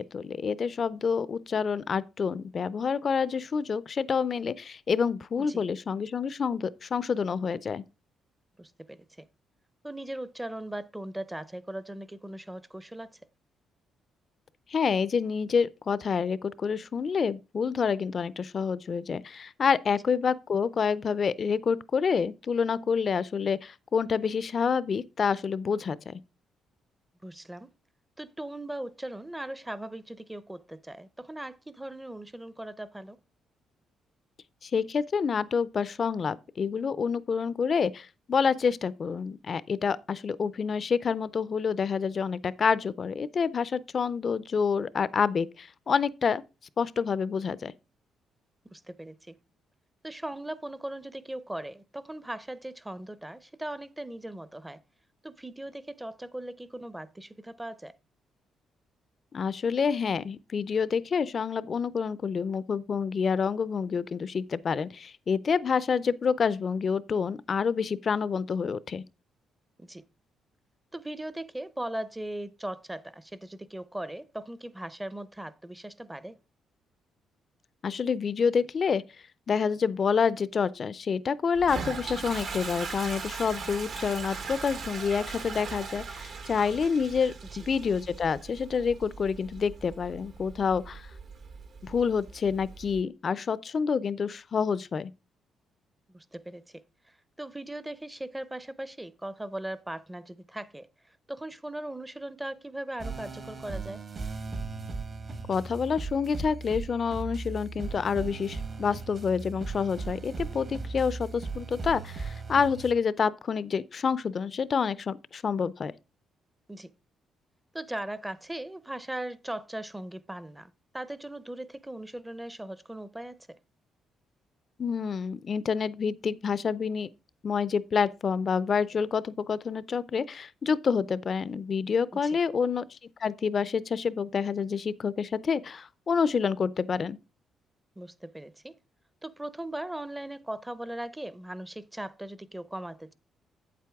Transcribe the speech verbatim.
তোলে। এতে শব্দ, উচ্চারণ আর টোন ব্যবহার করার যে সুযোগ সেটাও মেলে এবং ভুল জি, হলে সঙ্গে, সঙ্গে সংদ সংশোধনও হয়ে যায়। বুঝতে পেরেছি। তো নিজের উচ্চারণ বা টোনটা যাচাই করার জন্য কি কোনো সহজ কৌশল আছে? হ্যাঁ, এই যে নিজের কথা রেকর্ড করে শুনলে ভুল ধরা কিন্তু অনেকটা সহজ হয়ে যায়। আর জি, একই বাক্য কয়েকভাবে রেকর্ড করে তুলনা করলে আসলে কোনটা বেশি স্বাভাবিক তা আসলে বোঝা যায়। বুঝলাম। তো টোন বা উচ্চারণ আরো স্বাভাবিক যদি কেউ করতে চায়, তখন আর কি ধরনের অনুশীলন করাটা ভালো? সেক্ষেত্রে নাটক বা সংলাপ এগুলো অনুকরণ করে বলার চেষ্টা করুন। অ্যা এটা আসলে অভিনয় শেখার মতো হলেও দেখা যায় যে অনেকটা কার্যকর। এতে ভাষার ছন্দ, জোর আর আবেগ অনেকটা স্পষ্টভাবে বোঝা যায়। বুঝতে পেরেছি। তো সংলাপ অনুকরণ যদি কেউ করে, তখন ভাষার যে ছন্দটা সেটা অনেকটা নিজের মতো হয়। তো ভিডিও দেখে চর্চা করলে কি কোনো বাড়তি সুবিধা পাওয়া যায়? আসলে হ্যাঁ, ভিডিও দেখে সংলাপ অনুকরণ করলেও মুখভঙ্গি আর অঙ্গভঙ্গিও কিন্তু শিখতে পারেন। এতে ভাষার যে প্রকাশভঙ্গি ও টোন আরো বেশি প্রাণবন্ত হয়ে ওঠে। জি। তো ভিডিও দেখে বলা যে চর্চাটা সেটা যদি কেউ করে, তখন কি ভাষার মধ্যে আত্মবিশ্বাসটা বাড়ে? আসলে ভিডিও দেখলে দেখা যায় যে বলার যে চর্চা সেটা করলে আত্মবিশ্বাস অনেকটাই বাড়ে। কারণ এতে শব্দ, উচ্চারণ আর প্রকাশভঙ্গি একসাথে দেখা যায়। চাইলে নিজের জি, ভিডিও যেটা আছে সেটা রেকর্ড করে কিন্তু দেখতে পারেন। কোথাও ভুল হচ্ছে না কি আর স্বচ্ছন্দও কিন্তু সহজ হয়। বুঝতে পেরেছি। তো ভিডিও দেখে শেখার পাশাপাশি কথা বলার পার্টনার যদি থাকে, তখন শোনার অনুশীলনটা কিভাবে আরো কার্যকর করা যায়? কথা বলার সঙ্গী থাকলে শোনার অনুশীলন কিন্তু আরো বেশি স- বাস্তব হয়ে যায় এবং সহজ হয়। এতে প্রতিক্রিয়া ও স্বতঃস্ফূর্ততা আর হচ্ছে লেগে যে তাৎক্ষণিক যে সংশোধন সেটা অনেক সম- সম্ভব হয়। জি। তো যারা কাছে ভাষার চর্চার সঙ্গী পান না, তাদের জন্য দূরে থেকে অনুশীলনের সহজ কোনো উপায় আছে? হুম, ইন্টারনেট ভিত্তিক ভাষা বিনিময় যে প্ল্যাটফর্ম বা ভার্চুয়াল কথোপকথনের চক্রে যুক্ত হতে পারেন। ভিডিও জি, কলে অন্য শিক্ষার্থী বা স্বেচ্ছাসেবক দেখা যায় যে শিক্ষকের সাথে অনুশীলন করতে পারেন। বুঝতে পেরেছি। তো প্রথমবার অনলাইনে কথা বলার আগে মানসিক চাপটা যদি কেউ কমাতে চায়,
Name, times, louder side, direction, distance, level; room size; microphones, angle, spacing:
voice 1, 0.0-7.8 14.7-26.2 34.6-46.4 46.8-47.7 59.3-69.0 77.8-79.0 79.5-91.1 91.8-95.1 105.5-115.9 124.8-127.1 127.4-137.2, left 6 dB, 45° left, 0.5 m, -28 dB
voice 2, 8.6-9.3 9.8-13.2 27.2-27.7 28.2-33.2 48.7-49.4 50.0-54.8 55.2-58.0 69.8-70.1 70.9-76.4 96.1-96.8 97.4-104.0 116.7-116.9 117.7-123.6 132.1-132.4 138.0-138.8 139.2-143.1, right 1 dB, 10° right, 0.6 m, -39 dB
Toilet flush, 81.5-93.0, right 5 dB, 60° right, 1.3 m, -40 dB
sound 1, 103.0-112.9, right 4 dB, 45° right, 1.3 m, -37 dB
8.2 x 7.6 x 3.5 m
cardioid pair, 90°, 0 cm